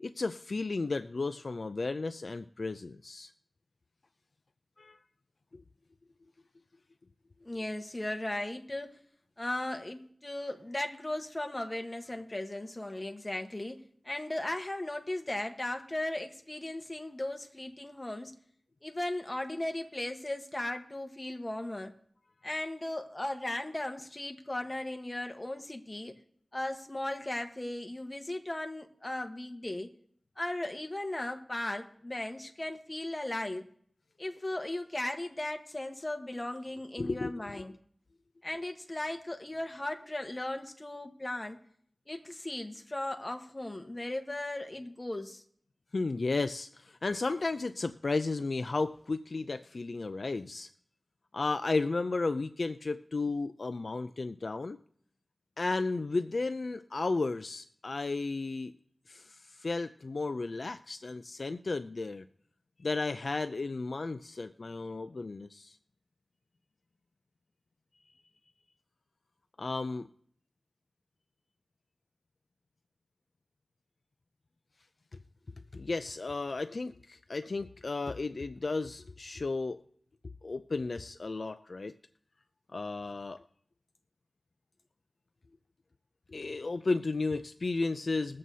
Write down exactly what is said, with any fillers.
It's a feeling that grows from awareness and presence. Yes, you are right. Uh, it uh, that grows from awareness and presence only, exactly. And uh, I have noticed that after experiencing those fleeting homes, even ordinary places start to feel warmer. And uh, a random street corner in your own city, a small cafe you visit on a weekday, or even a park bench can feel alive if uh, you carry that sense of belonging in your mind. And it's like uh, your heart re- learns to plant little seeds from, of home wherever it goes. Hmm, yes, and sometimes it surprises me how quickly that feeling arrives. Uh, I remember a weekend trip to a mountain town, and within hours, I felt more relaxed and centered there than I had in months at my own openness. Um, yes, uh, I think I think uh, it it does show openness a lot, right? Uh, eh, open to new experiences,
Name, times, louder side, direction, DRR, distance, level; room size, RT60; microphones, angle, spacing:
voice 1, 0.0-3.3 4.8-5.0 5.5-5.6 37.0-37.5 45.9-50.7 51.3-54.8 55.6-58.7 59.1-62.2 62.8-65.8 69.6-70.1 75.7-79.8 80.4-81.9 82.7-83.4 86.3-88.4, left 3 dB, 65° left, 10 dB, 0.4 m, -33 dB
voice 2, 7.4-9.0 9.4-13.8 14.0-18.3 18.8-21.9 22.4-26.2 26.5-29.9 30.4-33.6 34.2-37.7 38.4-41.6 42.1-45.4, left 1 dB, 25° left, 5 dB, 1.2 m, -37 dB
21.5 x 7.5 x 2.8 m, 0.62 s
wide cardioid pair, 60°, 0 cm